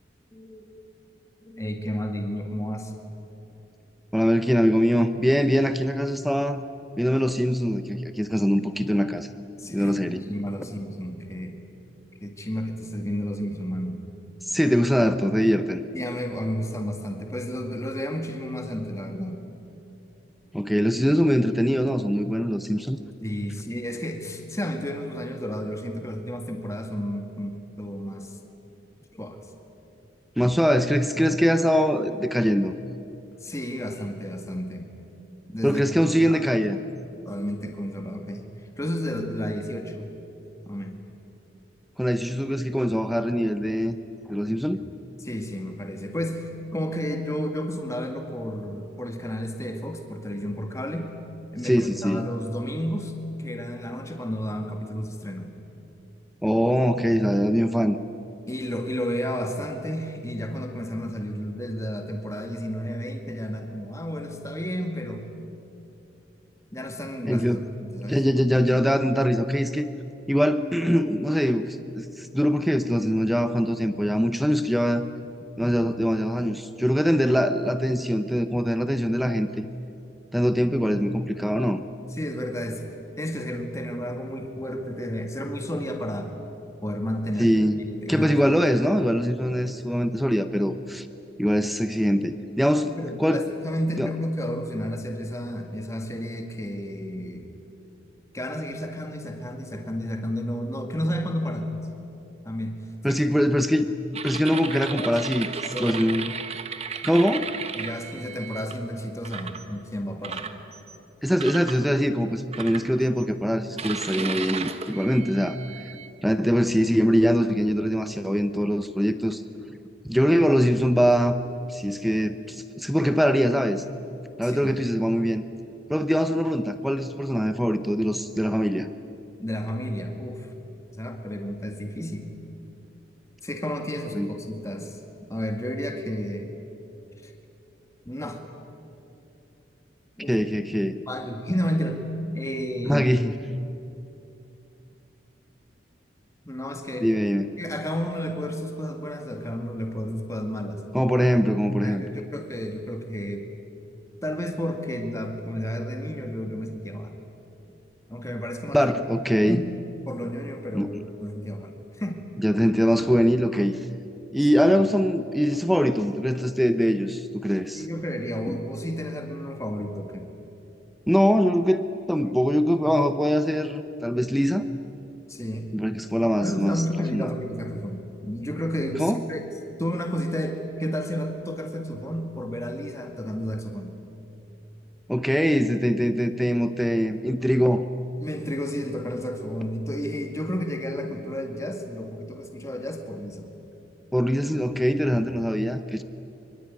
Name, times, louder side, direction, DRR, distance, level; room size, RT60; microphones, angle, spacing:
voice 1, 0.3-0.7 1.4-2.9 9.6-10.0 10.3-11.6 12.2-14.0 15.9-19.4 23.2-28.4 29.1-29.4 31.3-31.4 33.4-34.9 35.5-35.8 36.2-36.4 37.2-38.5 38.8-40.1 40.7-41.0 45.2-51.1 51.5-53.1 53.4-55.5 58.5-65.3 66.7-68.2 82.1-82.8 83.2-86.3 86.8-87.5 87.9-88.4 92.8-97.5 98.3-101.7 102.4-103.2 104.9-106.0 107.8-110.5 114.2-114.4 124.4-124.7 129.4-130.5 131.0-132.3 133.4-135.0 135.3-136.5 137.2-137.3 138.1-138.4 140.2-140.4 141.1-142.0 142.3-143.1 146.5-147.1 147.6-150.8 151.8-153.5 154.2-157.1 158.1-158.9 159.5-159.7 160.1-162.2 167.7-170.3 175.3-175.7 176.4-179.5 179.8-183.9 188.2-193.5, equal, 15° left, 4 dB, 2.0 m, -31 dB
voice 2, 4.1-6.6 7.0-9.3 9.7-10.2 14.5-15.8 20.5-23.0 30.4-32.7 35.6-36.8 42.0-44.0 44.3-44.8 51.6-52.2 56.4-58.0 67.2-67.6 68.0-69.9 70.3-75.1 75.6-79.7 80.3-81.8 87.4-87.8 88.1-91.1 91.4-92.9 93.2-93.4 94.0-94.1 103.0-103.9 104.2-105.5 105.8-106.3 107.0-107.5 111.2-115.6 116.2-119.4 120.0-121.4 121.7-123.8 124.4-125.4 125.9-128.9 134.1-134.3 140.3-141.0 142.8-143.3 147.0-147.5 150.9-152.1 158.7-159.6 160.7-161.0 162.4-163.8 164.3-167.8 168.5-168.6 171.1-171.8 172.1-174.7 175.7-176.8 177.1-177.3 179.0-179.2 185.1-187.9 194.1-196.0, equal, ahead, 9 dB, 0.8 m, -23 dB
sound 1, 104.1-108.7 109.3-109.6 110.2-111.0 111.4-111.8 112.5-113.2 113.8-116.1, right 6 dB, 35° right, 1.2 m, -34 dB
24.0 x 23.0 x 9.5 m, 2.8 s
head